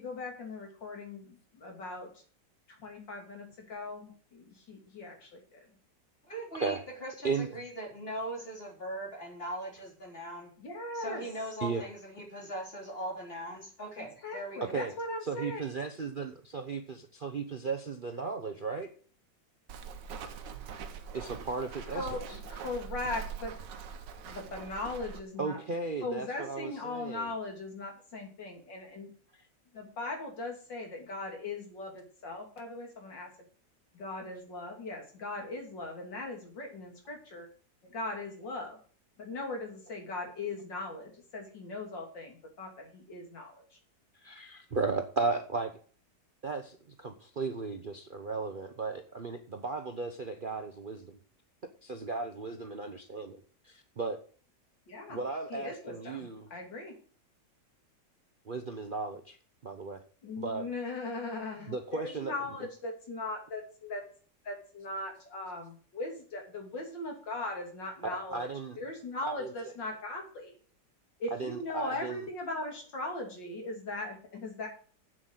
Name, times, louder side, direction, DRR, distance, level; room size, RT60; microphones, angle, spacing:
voice 1, 0.0-2.1 2.7-5.6 10.6-11.2 14.0-15.6 21.9-23.6 24.3-25.6 26.0-29.1 29.7-33.3 33.9-37.5 37.8-38.8 39.2-43.8 54.9-55.2 55.5-57.0 60.2-64.1 64.4-68.5 68.8-70.5 71.2-74.7, left 2 dB, 85° left, 2 dB, 3.5 m, -39 dB
voice 2, 6.3-10.5 10.9-14.6, right 1 dB, 30° left, -1 dB, 4.2 m, -40 dB
voice 3, 7.2-7.6 11.6-11.8 14.7-14.9 15.3-18.9 21.1-22.4 25.4-27.3 44.1-45.7 46.4-51.2 51.8-54.2 55.1-56.5 58.4-59.4 59.6-60.0 60.4-60.6 61.7-62.3 68.0-68.8 69.3-69.5 71.3-72.2, right 4 dB, 40° right, 6 dB, 0.8 m, -35 dB
Walk footsteps, 19.7-25.2, right 7 dB, 80° right, 1.6 m, -43 dB
8.0 x 7.7 x 8.0 m, 0.43 s
omnidirectional pair, 1.9 m